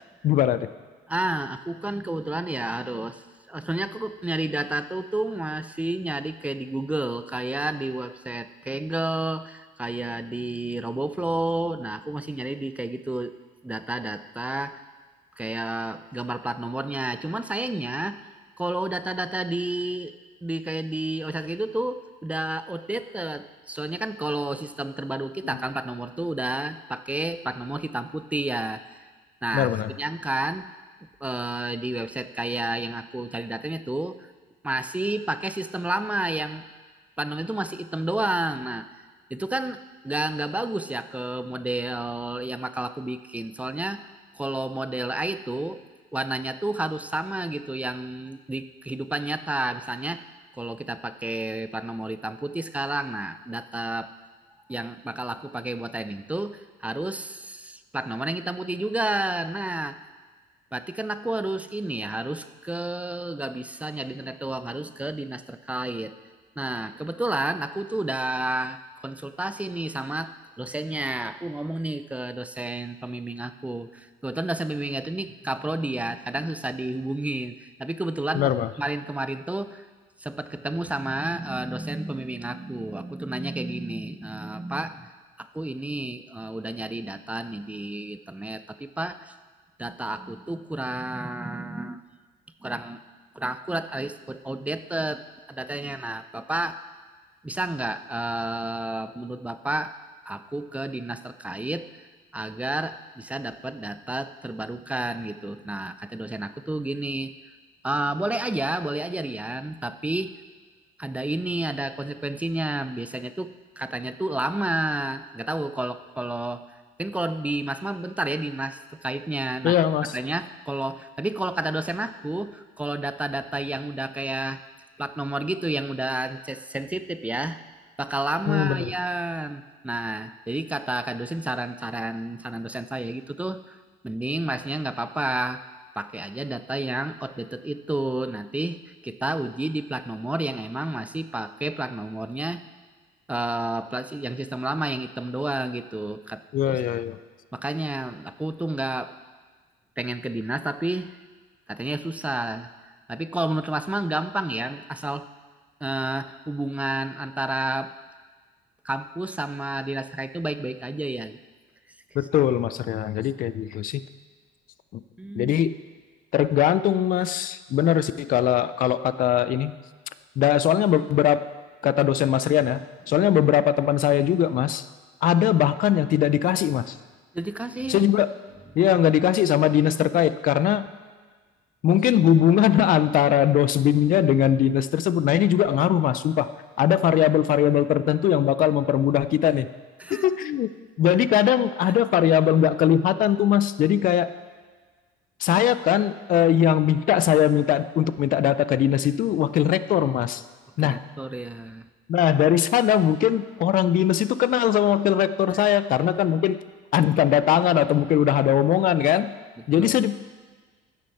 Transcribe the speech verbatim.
Gimana nih? Ah, aku kan kebetulan ya harus. Soalnya aku nyari data tuh tuh masih nyari kayak di Google, kayak di website Kaggle, kayak di RoboFlow. Nah, aku masih nyari di kayak gitu data-data kayak gambar plat nomornya. Cuman sayangnya kalau data-data di di kayak di website gitu tuh udah outdated. Soalnya kan kalau sistem terbaru kita kan plat nomor tuh udah pakai plat nomor hitam putih ya. Nah, Benar-benar. sedangkan eh, di website kayak yang aku cari datanya tuh masih pakai sistem lama yang plat nomor itu masih hitam doang. Nah, itu kan nggak nggak bagus ya ke model yang bakal aku bikin. Soalnya kalau model A itu warnanya tuh harus sama gitu yang di kehidupan nyata. Misalnya kalau kita pakai plat nomor hitam putih sekarang, nah data yang bakal aku pakai buat training tuh harus plat nomor yang hitam putih juga. Nah, berarti kan aku harus ini ya, harus ke gak bisa nyari internet doang, harus ke dinas terkait. Nah, kebetulan aku tuh udah konsultasi nih sama dosennya. Aku ngomong nih ke dosen pembimbing aku. Kebetulan dosen pembimbing itu nih kaprodi ya, kadang susah dihubungin. Tapi kebetulan Benar, Bang. kemarin-kemarin tuh sempat ketemu sama uh, dosen pembimbing aku. Aku tuh nanya kayak gini, e, Pak, aku ini uh, udah nyari data nih di internet, tapi Pak, data aku tuh kurang kurang kurang akurat, outdated datanya. Nah, Bapak bisa nggak uh, menurut Bapak aku ke dinas terkait agar bisa dapat data terbarukan gitu. Nah, kata dosen aku tuh gini, Uh, boleh aja, boleh aja Rian, tapi ada ini, ada konsekuensinya. Biasanya tuh katanya tuh lama. Nggak tahu kalau kalau kan kalau di Mas mah bentar ya dinas terkaitnya. Nah, iya, katanya kalau tapi kalau kata dosen aku, kalau data-data yang udah kayak plat nomor gitu yang udah sensitif ya, bakal lama hmm, ya. Nah, jadi kata kata dosen saran-saran saran dosen saya gitu tuh mending Masnya nggak apa-apa, pakai aja data yang outdated itu. Nanti kita uji di plat nomor yang emang masih pakai plat nomornya uh, plat yang sistem lama yang hitam doang gitu. Iya, iya, iya. Makanya aku tuh nggak pengen ke dinas tapi katanya susah. Tapi kalau menurut Mas mah gampang ya, asal uh, hubungan antara kampus sama dinas terkait itu baik-baik aja ya. Betul Mas Rian, jadi kayak gitu sih. Hmm. Jadi tergantung Mas, benar sih kalau kalau kata ini. Da, soalnya beberapa kata dosen Mas Rian ya. Soalnya beberapa teman saya juga Mas, ada bahkan yang tidak dikasih Mas. Tidak dikasih. Saya juga ya nggak dikasih sama dinas terkait karena mungkin hubungan antara dosbinnya dengan dinas tersebut. Nah ini juga ngaruh Mas, sumpah. Ada variabel-variabel tertentu yang bakal mempermudah kita nih. Jadi kadang ada variabel nggak kelihatan tuh Mas. Jadi kayak saya kan eh, yang minta saya minta untuk minta data ke dinas itu wakil rektor Mas. Nah, rektor, ya. Nah dari sana mungkin orang dinas itu kenal sama wakil rektor saya karena kan mungkin ada tanda tangan atau mungkin udah ada omongan kan. Betul. Jadi saya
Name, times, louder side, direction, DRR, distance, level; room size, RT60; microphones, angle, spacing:
voice 1, 0.2-0.7 29.5-29.9 78.3-78.7 119.6-120.1 128.5-128.9 146.5-147.2 162.1-164.0 164.9-165.0 165.4-165.7 166.3-169.7 170.4-171.4 171.8-172.8 173.1-174.9 175.2-177.0 177.9-178.3 178.8-180.9 181.8-186.5 186.8-189.7 190.2-190.7 191.0-194.3 195.4-200.4 200.8-201.0 202.1-206.6 206.9-209.3 209.7-210.2, left 11 dB, 55° left, 15 dB, 0.4 m, -20 dB
voice 2, 1.1-3.2 3.5-13.3 13.6-14.8 15.4-18.2 18.6-20.1 20.4-29.0 29.4-29.7 30.0-30.7 31.2-34.3 34.6-36.6 37.2-38.9 39.3-44.0 44.3-45.8 46.1-50.2 50.6-54.1 54.7-60.0 60.7-66.1 66.6-68.8 69.0-78.5 78.8-79.9 80.2-85.1 85.4-89.3 89.8-92.0 92.6-93.0 93.3-96.8 97.4-99.9 100.3-101.9 102.3-107.3 107.8-110.3 111.0-116.7 117.0-119.8 120.1-124.6 125.0-127.6 128.0-133.8 134.0-135.6 136.0-138.8 139.0-142.6 143.3-146.8 147.5-149.1 150.0-151.2 151.7-152.7 153.1-155.3 155.8-157.9 158.8-161.4 165.2-165.6 173.1-173.2 177.3-178.0 190.0-190.3 200.8-201.9 209.8-210.0, right 1 dB, 10° right, 11 dB, 0.4 m, -30 dB
15.0 x 6.4 x 4.2 m, 1.4 s
cardioid pair, 110°, 17 cm